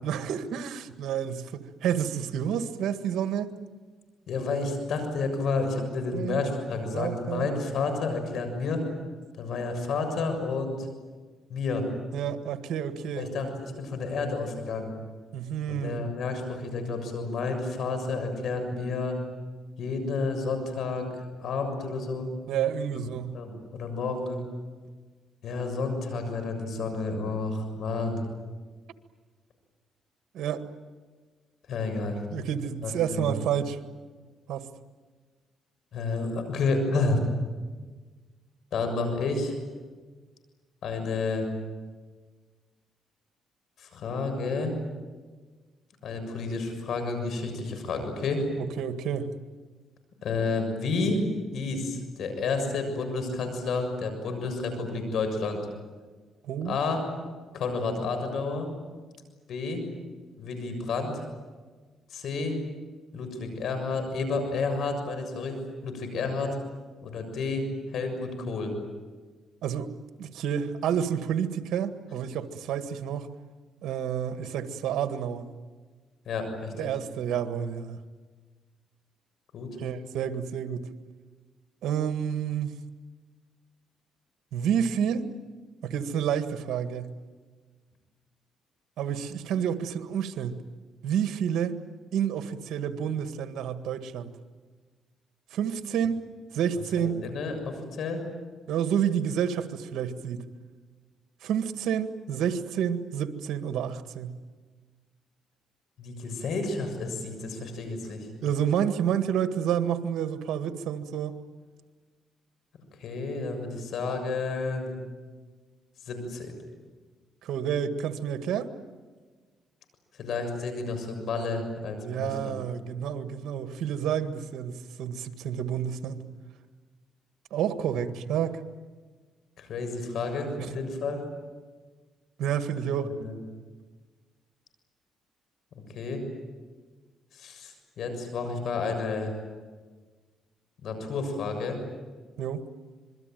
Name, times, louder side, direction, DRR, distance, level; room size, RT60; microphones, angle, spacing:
voice 1, 0.0-3.5 6.1-6.4 6.9-7.5 12.1-13.3 15.3-16.0 22.5-23.4 30.3-30.7 32.3-33.8 34.5-34.7 48.6-49.3 56.4-56.8 69.6-69.9 70.2-73.3 73.8-75.5 76.7-78.0 79.8-80.9 81.8-82.8 84.5-85.3 85.8-87.1 89.0-90.6 91.0-91.8 92.1-94.3 95.5-96.2 96.5-97.2 98.7-100.4 101.4-104.4 108.4-111.4 117.4-118.7 122.0-126.2 127.5-128.6 130.6-130.7 132.4-133.1 142.4-142.7, right 8 dB, 80° right, 9 dB, 1.7 m, -29 dB
voice 2, 4.3-8.8 9.4-10.9 11.5-11.9 13.2-14.9 15.7-19.2 19.8-21.1 21.4-22.3 22.9-23.0 23.3-24.4 25.4-28.2 31.7-32.2 32.8-33.3 35.9-37.2 38.7-39.5 40.8-41.5 43.8-44.7 46.0-48.4 50.2-51.2 51.5-55.6 56.6-57.0 57.5-58.7 59.5-59.8 60.4-61.2 62.1-62.6 63.1-66.6 67.0-68.8 76.2-76.9 79.5-79.8 97.0-98.2 106.0-108.3 113.0-115.0 116.1-116.6 120.2-122.5 129.6-131.2 133.0-133.3 135.9-136.2 137.3-139.3 140.8-141.8, left 3 dB, 70° left, 7 dB, 6.9 m, -30 dB
26.5 x 22.0 x 9.3 m, 1.4 s
cardioid pair, 90°, 0 cm